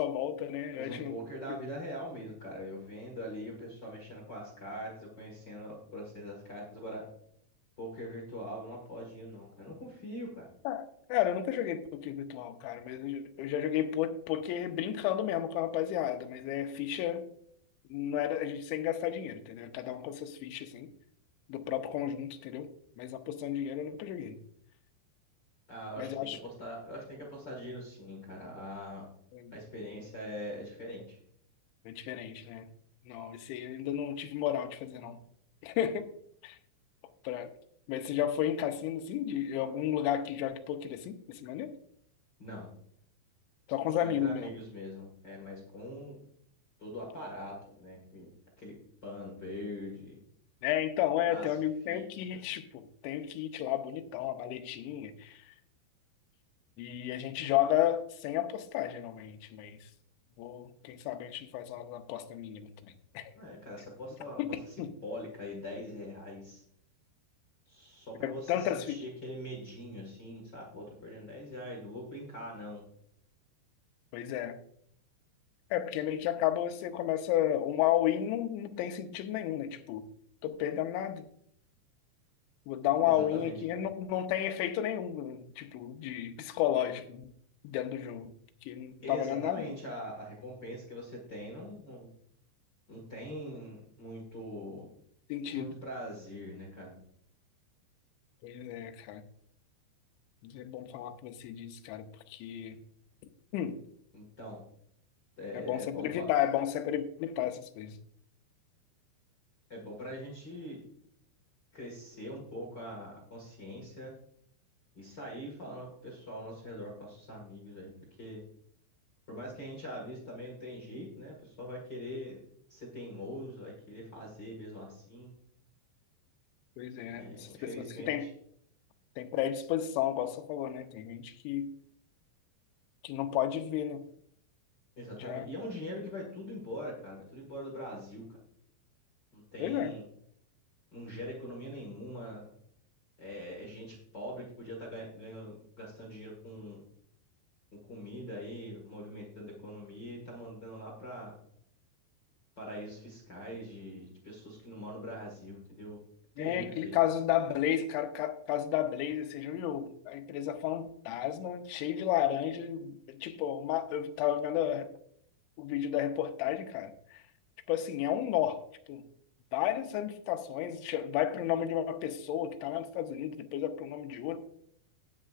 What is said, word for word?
a volta, né? Eu Um acho. poker da vida real mesmo, cara. Eu vendo ali o pessoal mexendo com as cartas, eu conhecendo o processo das cartas. Agora, poker virtual, não aposto não, cara. Eu não confio, cara. Cara, eu nunca joguei poker virtual, cara, mas eu eu já joguei po- poker brincando mesmo com a rapaziada, mas é ficha, não era a gente sem gastar dinheiro, entendeu? Cada um com suas fichas, assim, do próprio conjunto, entendeu? Mas apostando dinheiro eu nunca joguei. Ah, eu acho Mas que eu tem que acho. apostar, eu acho que tem que apostar dinheiro sim, cara. A, a experiência é, é diferente. É diferente, né? Não, esse aí eu ainda não tive moral de fazer, não. Pra... Mas você já foi em cassino, assim, de algum lugar que jogue poker assim, desse maneira? Não, Só com os só entre amigos mesmo. amigos mesmo. É, mas com todo o aparato, né? Com aquele pano verde, É, então, é, tem um as amigo que tem o kit, fitas. pô, tem o kit lá, bonitão, a maletinha. E a gente joga sem apostar, geralmente, mas vou, quem sabe a gente não faz uma aposta mínima também. É, cara, você aposta uma aposta simbólica aí, dez reais. Só pra É, você tantas sentir fichas. aquele medinho assim, sabe? Pô, tô perdendo dez reais, não vou brincar, não. Pois é. É, porque meio que acaba você começa. Um all-in não, não tem sentido nenhum, né? Tipo, tô perdendo nada. Vou dar um all-in aqui, Exatamente. não, não tem efeito nenhum, tipo, de psicológico dentro do jogo. Porque não tá valendo nada. Exatamente, a, a recompensa que você tem não, não, não tem muito, muito Sentido. prazer, né, cara? Pois é, cara. É bom falar com você disso, cara, porque hum, Então, é bom é, sempre vamos evitar, é lá. bom sempre evitar essas coisas. É bom para a gente crescer um pouco a consciência e sair falando com o pessoal ao nosso redor, com nossos amigos aí, porque por mais que a gente avise também não tem jeito, né? O pessoal vai querer ser teimoso, vai querer fazer mesmo assim. Pois é, E essas pessoas que têm, infelizmente, têm predisposição, igual você falou, né? Tem gente que, que não pode ver, né? exatamente. E Já, é um dinheiro que vai tudo embora, cara. Vai tudo embora do Brasil, cara. Não pois é. tem, não gera economia nenhuma. É, é gente pobre que podia estar ganhando, gastando dinheiro com, com comida aí, movimentando a economia e tá mandando lá para paraísos fiscais de, de pessoas que não moram no Brasil, entendeu? É É, terrível aquele isso. caso da Blaze, cara, ca- caso da Blaze, você já viu? A empresa fantasma, cheia de laranja, tipo, uma, eu tava vendo a- o vídeo da reportagem, cara. Tipo assim, é um nó. Tipo, várias ramificações. che- Vai para o nome de uma pessoa que está lá nos Estados Unidos, depois vai para o nome de outra.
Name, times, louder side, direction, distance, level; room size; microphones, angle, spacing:
voice 1, 0.0-1.2 1.5-1.6 10.6-17.2 17.9-20.9 21.5-22.7 23.0-24.4 26.0-26.4 29.3-29.5 31.9-32.7 33.1-35.2 35.6-36.1 36.4-36.6 37.2-37.5 37.9-41.7 43.7-44.5 50.6-55.4 56.8-59.8 60.4-63.3 64.4-64.5 64.8-64.9 68.2-69.0 74.1-74.6 75.7-80.0 80.4-81.2 82.7-87.2 87.6-88.3 88.7-89.7 95.3-95.8 98.4-99.2 100.4-102.8 103.5-103.8 105.5-108.0 126.8-128.3 129.2-131.7 133.0-134.0 135.2-135.5 139.6-139.9 156.4-164.9 165.6-167.2 167.7-168.6 168.9-169.0 169.5-174.4, left 11 dB, 85° left, 3.1 m, -32 dB
voice 2, 0.7-7.1 7.8-10.5 25.7-29.1 29.5-31.2 42.4-42.7 44.0-46.2 46.8-48.3 48.6-48.7 49.0-50.2 51.3-51.6 51.9-52.3 63.3-64.7 65.0-66.6 67.7-72.8 83.1-83.8 89.0-92.1 92.9-94.9 95.4-97.0 104.1-104.6 105.4-106.3 109.7-110.8 111.7-114.1 114.9-117.9 118.2-118.4 119.3-122.4 122.7-125.3 127.1-128.3 135.0-138.4 139.3-140.0 140.9-142.5 143.2-146.8 147.9-151.3 152.6-156.0 156.4-156.9, equal, 55° left, 1.2 m, -43 dB
18.0 x 7.5 x 2.5 m
omnidirectional pair, 5.2 m